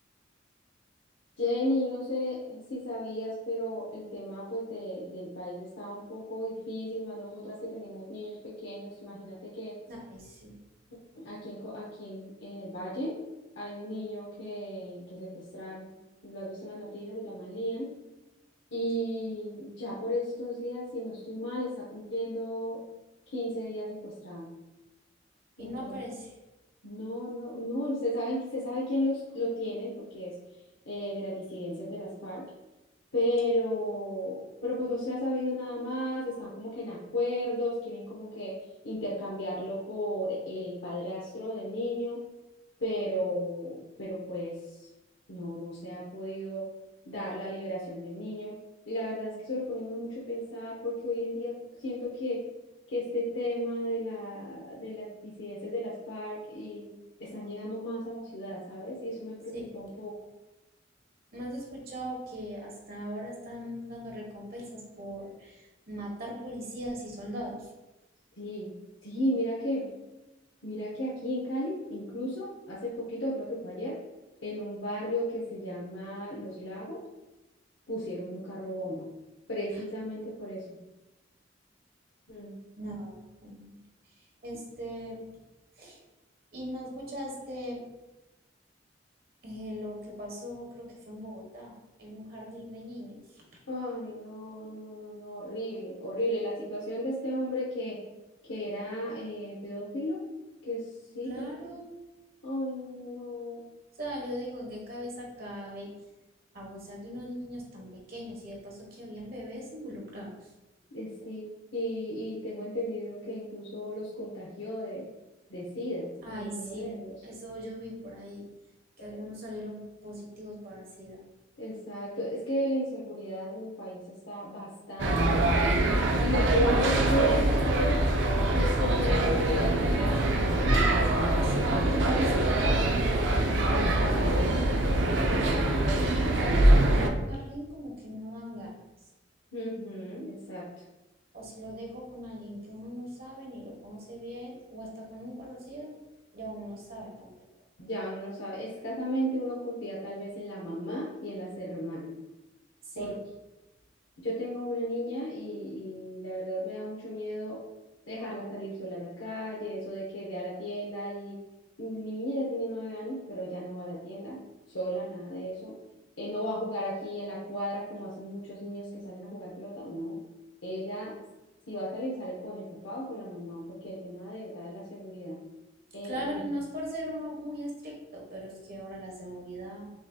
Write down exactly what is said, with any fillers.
Jenny, no sé si sabías, pero el tema pues de, del país está un poco difícil, más nosotras que tenemos niños pequeños. Imagínate que Ay, sí. aquí en, Co- aquí en, en el Valle hay un niño que, que secuestraron. Lo has visto en las noticias, se llama Liam. Y ya por estos días, si no estoy mal, está cumpliendo quince días secuestrado. Y no Entonces, aparece. no, no, no, se sabe, se sabe quién los, lo tiene porque es eh, de las disidencias de las FARC, pero, pero pues no se ha sabido nada más, están como que en acuerdos, quieren como que intercambiarlo por el padrastro del niño, pero, pero pues no, no se ha podido dar la liberación del niño. Y la verdad es que eso lo pone uno mucho a pensar porque hoy en día siento que, que este tema de la, de las disidencias de las FARC y están llegando más a la ciudad, ¿sabes? Y eso me preocupa Sí. un poco. ¿No has escuchado que hasta ahora están dando recompensas por matar policías y soldados? Sí, sí, mira que Mira que aquí en Cali, incluso hace poquito, creo que fue ayer, en un barrio que se llama Los Lagos, pusieron un carro bomba, precisamente por eso. Mm. No. Este, ¿y no escuchaste eh, lo que pasó, creo que fue en Bogotá, en un jardín de niños? Ay, no, no, no, no, horrible, horrible. La situación de este hombre que, que era eh, pedófilo, que sí, creo que. Claro. Ay, no. O sea, yo digo, ¿en qué cabeza cabe abusar de unos niños tan pequeños y de paso que habían bebés involucrados? Eh, sí, y, y tengo entendido que incluso los contagió de, de SIDA a Ay, uno de sí, ellos. eso yo vi por ahí, que algunos salieron positivos para SIDA. Exacto, es que la inseguridad en el país está bastante fuerte y lo peor de todo es que cada vez se está demostrando que las mafias están pasando por encima de los trabajadores. Alguien como que no dan ganas. Ujú, exacto. O si lo dejo con alguien que uno no sabe ni lo conoce bien, o hasta con un conocido, ya uno no sabe tampoco. Ya uno sabe, escasamente uno confía tal vez en la mamá y en las hermanas, Sí. porque yo tengo una niña y, y la verdad me da mucho miedo dejarla salir sola a la calle, eso de que ve a la tienda y mi niña ya tiene nueve años, pero ya no va a la tienda sola, nada de eso. Eh, no va a jugar aquí en la cuadra como hacen muchos niños que salen a jugar pelota, no. Ella, si va a salir, sale con el papá o con la mamá, porque el tema de verdad de la seguridad. Claro, no es por ser uno muy estricto, pero es que ahora la seguridad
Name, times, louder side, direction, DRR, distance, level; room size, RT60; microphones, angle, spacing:
voice 1, 1.4-9.8 11.1-13.2 13.6-15.9 16.2-17.9 18.7-22.8 23.3-24.5 25.6-26.0 26.8-30.3 30.9-32.5 33.1-38.6 38.8-42.2 42.8-44.9 45.3-46.7 47.0-48.6 48.9-52.5 52.9-56.9 57.2-60.1 68.4-68.7 69.0-69.9 70.6-74.0 74.4-77.0 77.9-79.1 79.5-80.7 82.3-82.6 93.7-98.0 98.5-100.2 100.6-101.6 102.4-103.7 110.9-115.1 115.5-117.1 121.6-125.8 126.2-127.5 128.5-130.8 139.5-140.7 147.8-152.1 153.0-153.1 154.2-157.6 158.1-161.4 161.8-164.4 164.7-165.8 166.2-170.2 170.6-171.2 171.7-175.4 175.9-176.5, equal, 85° left, -5 dB, 0.8 m, -34 dB
voice 2, 9.9-10.5 25.6-26.3 59.5-59.6 61.3-67.7 79.7-79.8 82.8-83.8 84.2-85.2 85.8-86.0 86.5-87.8 89.4-91.7 92.0-93.4 101.2-101.9 104.0-105.9 106.5-110.3 116.2-116.9 117.2-118.4 119.0-121.2 131.4-135.9 136.4-138.7 141.3-146.0 146.3-147.5 152.8-153.1 176.0-179.9, equal, 55° right, -2 dB, 1.2 m, -40 dB
sound 1, 125.0-137.1, right 1 dB, 75° right, 0.5 m, -24 dB
5.9 x 2.8 x 2.2 m, 1.0 s
head